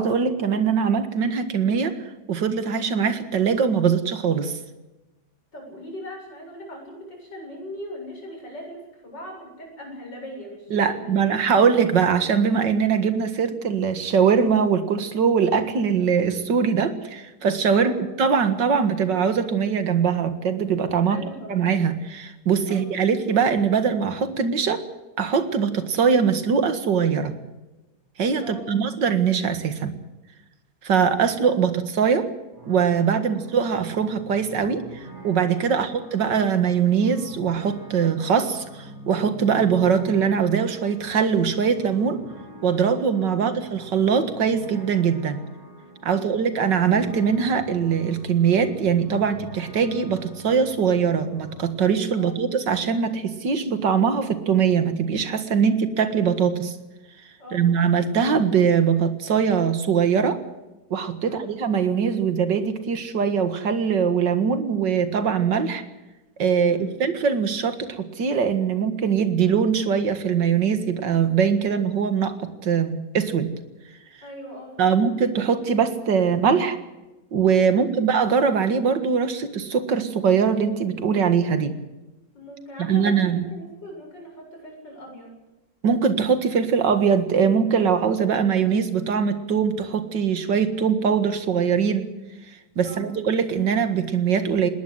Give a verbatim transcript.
اقول لك كمان ان انا عملت منها كميه وفضلت عايشه معايا في التلاجة وما باظتش خالص. طب قولي لي بقى، عشان عايزه اقول لك على طول بتفشل مني، والنشا بيخليها تمسك في بعض وبتبقى مهلبيه مش لا، ما انا هقول لك بقى، عشان بما اننا جبنا سيره الشاورما والكول سلو والاكل ال- السوري ده، فالشاورما طبعا طبعا بتبقى عاوزه توميه جنبها، بجد بيبقى طعمها تحفه ايوه. معاها. بصي، هي قالت لي بقى ان بدل ما احط النشا احط بطاطسايه مسلوقه صغيره، هي تبقى اه. مصدر النشا اساسا. فاسلق بطاطسايه، وبعد ما اسلقها افرمها كويس قوي، وبعد كده احط بقى مايونيز واحط خس، واحط بقى البهارات اللي انا عاوزاها وشويه خل وشويه ليمون، واضربهم مع بعض في الخلاط كويس جدا جدا. عاوزه اقول لك انا عملت منها ال- الكميات، يعني طبعا انت بتحتاجي بطاطسايه صغيره، ما تكتريش في البطاطس عشان ما تحسيش بطعمها في التوميه، ما تبقيش حاسه ان انت بتاكلي بطاطس. اه. لما عملتها ب- ببطاطساية صغيرة، وحطيت مم. عليها مايونيز وزبادي كتير شوية وخل وليمون وطبعا ملح. آه، الفلفل مش شرط تحطيه، لأن ممكن يدي لون شوية في المايونيز، يبقى باين كده إن هو منقط آه، أسود. ايوه اه فهمت. فممكن تحطي بس آه، ملح. وممكن بقى أجرب عليه برضو رشة السكر الصغيرة اللي انتي بتقولي عليها دي. ممكن، عارفه لأن بدل أنا الفلفل الاسود ممكن نحط فلفل ابيض. ممكن تحطي فلفل ابيض، آه، ممكن لو عاوزه بقى مايونيز بطعم الثوم تحطي شويه ثوم باودر صغيرين. بس عايزه اه. اقول لك ان انا بكميات قليله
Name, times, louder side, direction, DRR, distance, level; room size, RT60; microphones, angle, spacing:
voice 1, 0.0-1.9 2.3-4.6 10.7-17.9 18.2-21.2 21.5-24.8 25.2-27.4 28.2-29.9 30.8-32.3 32.7-34.9 35.2-42.2 42.6-45.5 46.0-56.7 57.5-60.4 60.9-65.8 66.4-72.4 72.6-73.5 74.8-76.8 77.3-81.8 82.9-83.5 85.8-92.1 92.8-94.7, right 6 dB, 70° right, 9 dB, 2.4 m, -22 dB
voice 2, 5.5-11.2 17.8-18.0 21.0-21.6 22.6-22.8 28.4-28.7 31.6-31.7 33.2-33.4 35.6-35.8 43.3-43.5 46.1-46.3 52.2-52.4 57.4-57.6 61.2-61.5 66.6-66.9 74.2-74.9 77.7-78.0 82.3-85.4 92.8-93.1, equal, 70° left, 1 dB, 8.5 m, -40 dB
sound 1, 32.5-51.7, right 1 dB, 10° right, 5.2 m, -43 dB
21.0 x 19.0 x 7.9 m, 1.1 s
omnidirectional pair, 2.0 m